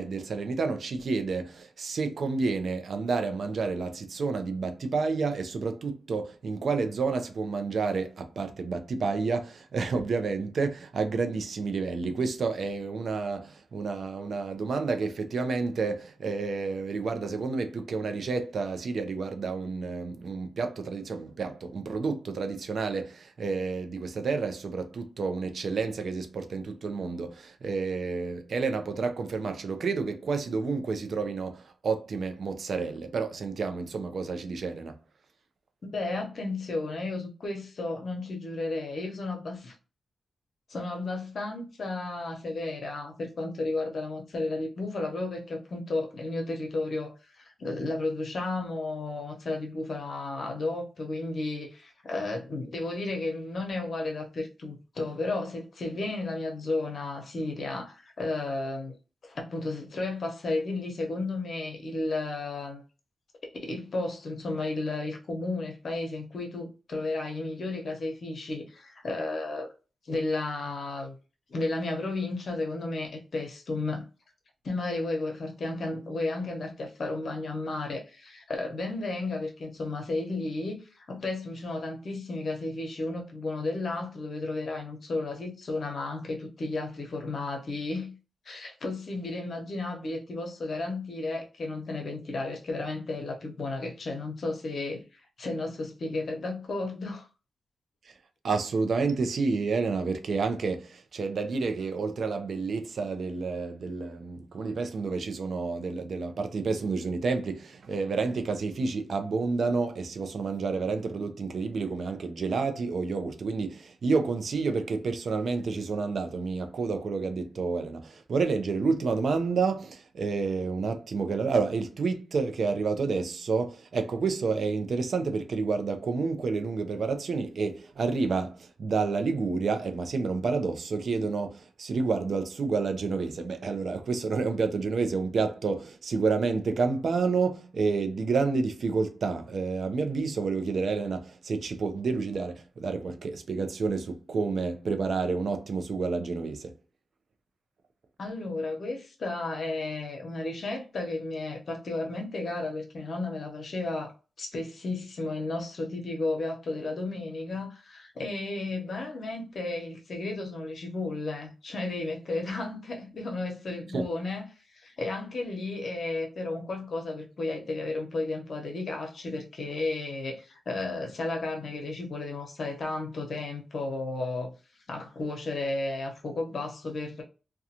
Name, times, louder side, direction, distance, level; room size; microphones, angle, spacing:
voice 1, 0.0-35.0 98.4-146.8 163.9-164.1, right 4 dB, 70° right, 0.5 m, -29 dB
voice 2, 35.8-39.7 40.7-59.0 59.2-62.8 63.4-69.7 70.0-71.2 71.5-74.0 74.6-80.8 81.1-88.1 88.4-95.0 95.4-97.3 148.2-154.1 154.4-164.5 164.8-174.5 174.9-177.2, left 2 dB, 60° left, 0.8 m, -33 dB
2.4 x 2.3 x 2.8 m
cardioid pair, 65°, 0 cm